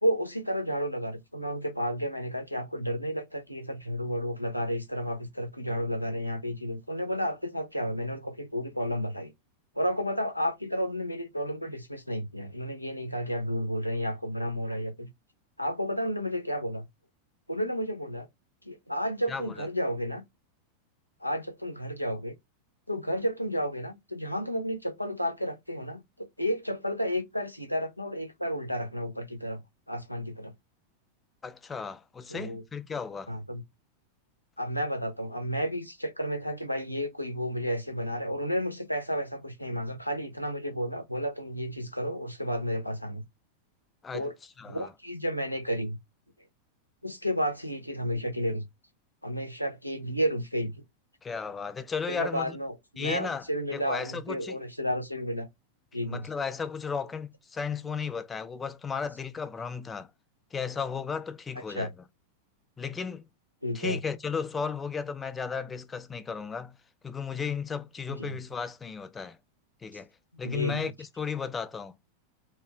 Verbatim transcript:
वो उसी तरफ झाड़ू लगा रहे थे। तो मैं उनके पास गया, मैंने कहा कि आपको डर नहीं लगता कि ये सब झाड़ू-वाड़ू आप लगा रहे हैं इस तरफ, आप इस तरफ क्यों झाड़ू लगा रहे हैं, यहाँ पे ये चीज़ है। तो उन्होंने बोला आपके साथ क्या हुआ? मैंने उनको अपनी पूरी प्रॉब्लम बताई। और आपको पता है आपकी तरह उन्होंने मेरी प्रॉब्लम को डिसमिस नहीं किया। इन्होंने ये नहीं कहा कि आप झूठ बोल रहे हैं या आपको भ्रम हो रहा है या कुछ। आपको पता है उन्होंने मुझे क्या बोला? उन्होंने मुझे बोला कि आज जब क्या तुम बोला? घर जाओगे ना, आज जब तुम घर जाओगे, तो घर जब तुम जाओगे ना, तो जहां तुम अपनी चप्पल उतार के रखते हो ना, तो एक चप्पल का एक पैर सीधा रखना और एक पैर उल्टा रखना ऊपर की तरफ, आसमान की तरफ। अच्छा, उससे तो फिर क्या हुआ? हाँ, तो अब मैं बताता हूँ। अब मैं भी इसी चक्कर में था कि भाई ये कोई वो मुझे ऐसे बना रहा है, और उन्होंने मुझसे पैसा वैसा कुछ नहीं मांगा, खाली इतना मुझे बोला बोला तुम ये चीज करो उसके बाद मेरे पास आना। और अच्छा। वो चीज जब मैंने करी, उसके बाद से ये चीज हमेशा के लिए रुक हमेशा के लिए रुक गई थी। क्या बात है, चलो उसके यार, बाद मतलब मैं ये मैं ना, उनसे भी मिला, देखो ऐसा उनके कुछ, उन रिश्तेदारों से भी मिला। जी जी। मतलब ऐसा कुछ रॉकेट साइंस वो नहीं बताया, वो बस तुम्हारा दिल का भ्रम था कि ऐसा होगा तो ठीक हो अच्छा, जाएगा। लेकिन ठीक है। ठीक है, चलो सॉल्व हो गया तो मैं ज्यादा डिस्कस नहीं करूंगा, क्योंकि मुझे इन सब चीजों पे जी विश्वास नहीं होता है। ठीक है, लेकिन जी मैं जी। एक स्टोरी बताता हूँ।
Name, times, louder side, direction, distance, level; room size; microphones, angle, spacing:
voice 1, 0.0-9.3 9.8-15.1 15.6-16.9 17.5-18.3 18.6-20.2 21.2-22.3 22.9-29.6 29.9-30.5 32.3-32.6 33.3-33.6 34.6-43.2 44.1-44.3 44.7-46.0 47.0-48.6 49.2-50.7 52.1-55.5 55.9-56.3 61.7-61.9 63.6-64.0 68.2-68.4 69.9-70.0 70.4-70.9, equal, 90° left, 0.6 m, -32 dB
voice 2, 19.3-19.7 31.4-33.3 44.0-44.3 44.6-44.9 51.2-52.6 53.0-53.5 53.7-54.6 56.0-60.1 60.5-61.9 62.8-63.3 63.7-66.8 67.0-69.4 69.8-70.1 70.4-72.0, left 6 dB, 15° left, 0.4 m, -34 dB
2.7 x 2.4 x 3.2 m
figure-of-eight pair, 90°, 0 cm